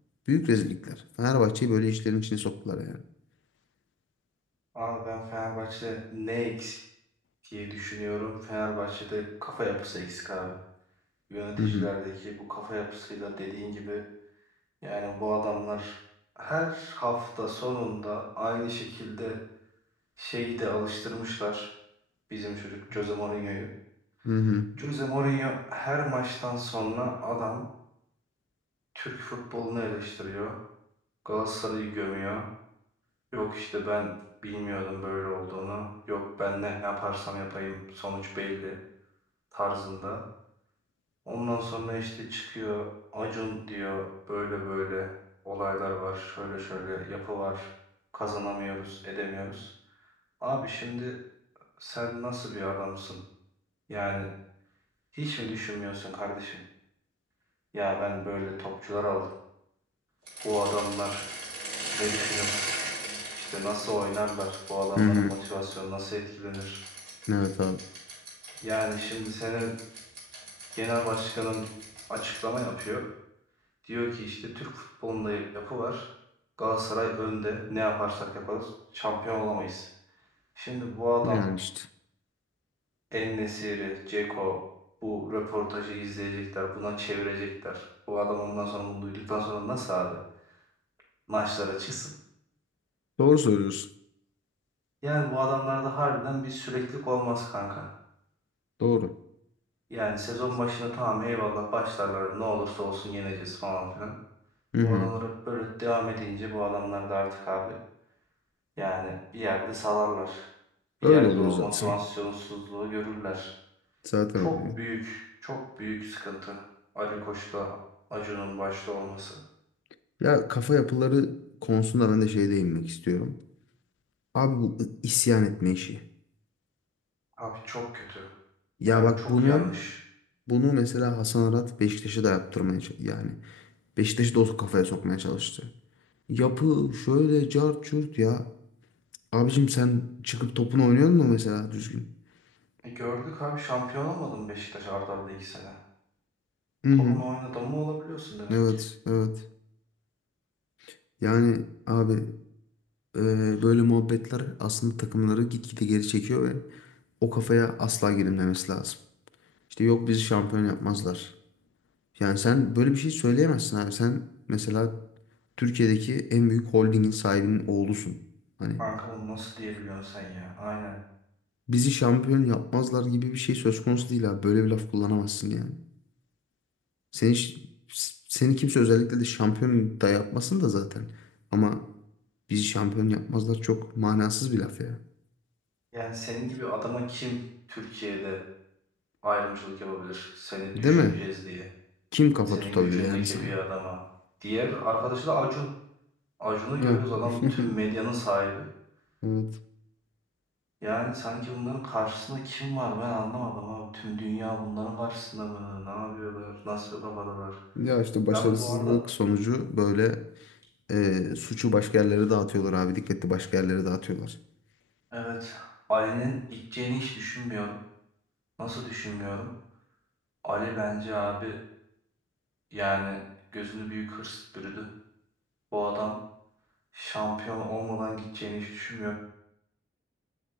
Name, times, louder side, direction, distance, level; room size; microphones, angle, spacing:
voice 1, 0.3-3.0 11.6-11.9 24.2-24.7 65.0-65.3 67.3-67.8 81.2-81.6 93.2-93.9 98.8-99.1 104.7-105.1 111.0-111.9 114.0-114.7 120.2-123.4 124.3-126.0 128.8-129.8 130.5-133.6 134.0-135.7 136.3-138.5 139.3-142.1 146.8-147.2 148.5-149.4 151.2-152.3 153.1-156.6 157.2-159.0 159.8-161.3 162.2-165.0 165.6-168.2 168.6-168.8 171.7-175.8 177.1-177.5 177.9-181.1 181.5-181.8 182.5-185.0 190.7-191.2 192.1-193.5 196.8-197.0 197.4-197.7 199.2-199.6 207.8-210.2 210.9-214.3, left 5 dB, 70° left, 0.3 m, -25 dB
voice 2, 4.7-6.8 7.5-10.6 11.3-14.0 14.8-16.0 16.4-19.4 20.2-21.7 22.3-23.7 24.2-24.5 24.8-27.6 28.9-30.6 31.2-32.5 33.3-34.1 34.4-38.8 39.5-40.2 41.3-42.9 43.1-45.1 45.4-47.7 48.1-49.7 50.4-51.2 51.8-53.2 53.9-54.3 55.1-56.6 57.7-59.3 60.4-61.3 62.0-62.7 63.3-66.8 68.6-69.7 70.7-71.7 72.1-73.0 73.8-76.1 76.6-79.9 80.6-81.5 83.1-84.6 85.0-90.2 91.3-92.1 95.0-97.9 99.9-104.2 104.8-107.8 108.8-110.5 111.0-113.5 114.3-116.6 116.9-117.8 118.1-119.4 127.4-128.3 128.9-130.0 136.4-136.7 142.8-145.8 147.1-148.6 168.8-171.0 185.9-187.4 187.7-188.4 189.2-191.7 192.5-194.1 194.4-195.7 196.4-198.7 200.8-207.6 208.3-209.0 215.1-217.7 218.6-219.5 220.4-221.6 222.7-223.2 223.5-224.9 225.7-226.1 226.9-229.1, equal, 15° right, 1.1 m, -33 dB
sound 1, 60.2-65.7 66.5-73.0, right 2 dB, 55° right, 2.1 m, -38 dB
7.6 x 7.3 x 2.5 m
head